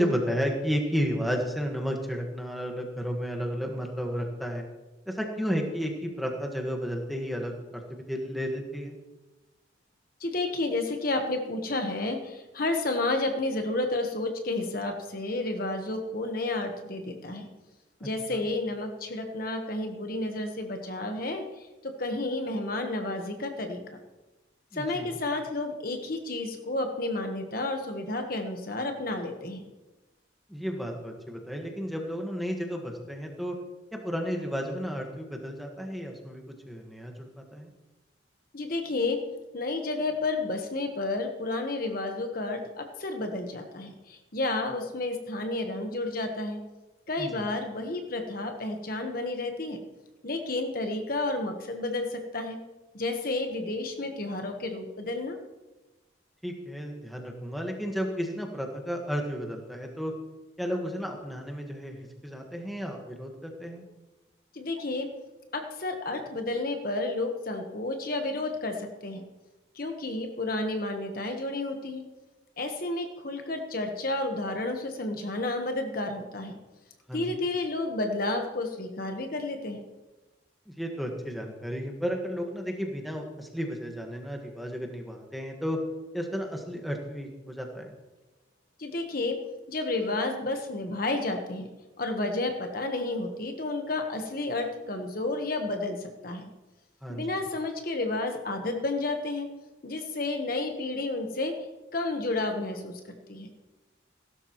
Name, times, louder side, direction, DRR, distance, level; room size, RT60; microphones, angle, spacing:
voice 1, 0.0-4.7 5.1-9.0 18.3-18.4 24.7-25.2 30.5-33.5 33.9-37.7 47.2-47.4 56.4-60.1 60.6-63.8 77.1-77.3 80.7-85.8 86.1-87.9 97.0-97.3, equal, ahead, 1 dB, 1.5 m, -33 dB
voice 2, 10.2-17.5 18.0-21.4 21.8-23.8 24.7-29.6 38.5-39.2 39.5-46.6 47.1-49.8 50.2-52.6 52.9-55.4 64.5-65.1 65.5-69.2 69.7-72.0 72.6-76.5 77.1-79.8 88.8-89.4 89.7-91.7 92.0-96.4 97.1-99.5 99.8-101.5 101.9-103.5, left 2 dB, 50° left, 4 dB, 1.2 m, -31 dB
16.5 x 12.5 x 3.1 m, 1.1 s
head